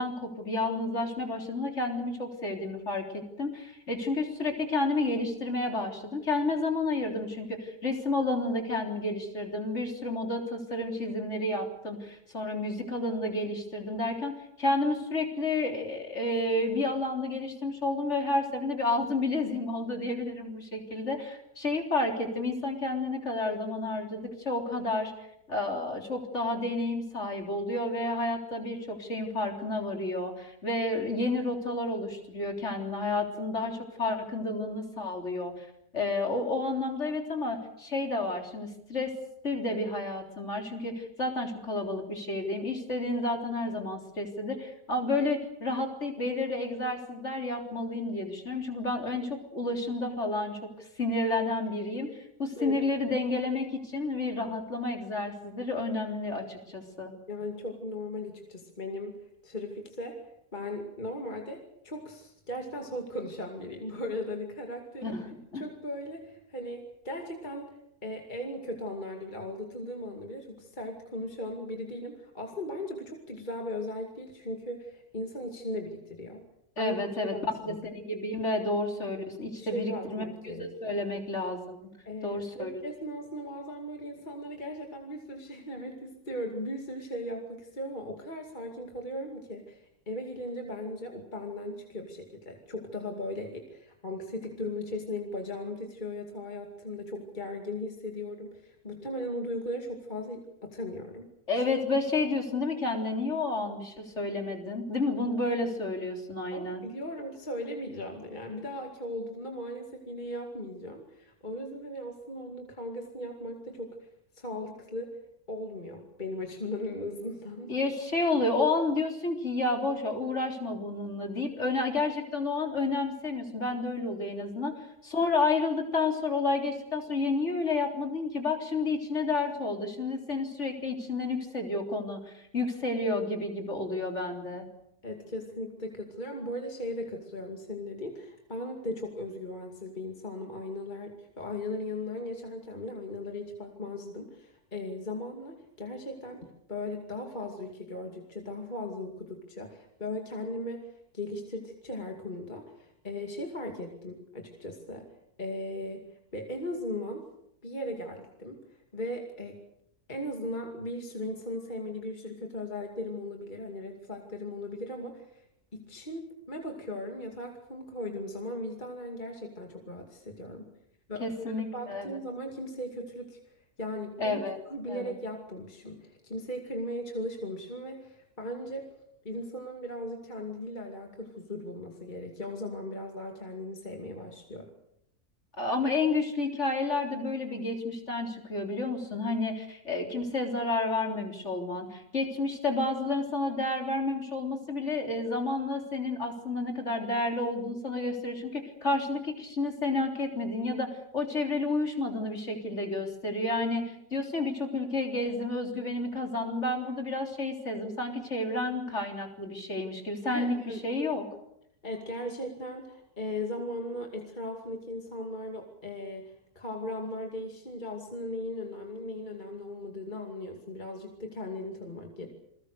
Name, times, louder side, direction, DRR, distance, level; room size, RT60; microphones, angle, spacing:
voice 1, 0.0-25.1 25.5-35.7 35.9-39.1 39.4-50.7 51.0-57.1 65.0-65.2 65.5-65.6 76.8-81.9 82.2-82.8 101.5-106.8 117.7-124.7 125.0-134.6 171.2-172.2 174.2-174.6 174.9-175.1 185.6-210.5 210.8-211.2, left 2 dB, 50° left, 3 dB, 4.0 m, -31 dB
voice 2, 57.3-59.2 59.4-60.2 60.5-65.2 65.5-67.7 68.0-76.4 76.8-77.0 77.3-77.8 79.6-81.0 82.0-101.3 101.5-101.6 105.6-105.7 106.5-113.9 114.4-115.2 115.5-117.7 135.0-155.0 155.4-156.0 156.3-157.2 157.6-158.6 158.9-159.6 160.1-165.4 165.7-170.6 171.1-173.4 173.8-174.4 174.7-178.9 179.2-184.7 210.3-210.8 211.8-222.3, left 1 dB, 30° left, 2 dB, 2.6 m, -38 dB
28.0 x 21.0 x 6.7 m, 0.77 s
omnidirectional pair, 1.6 m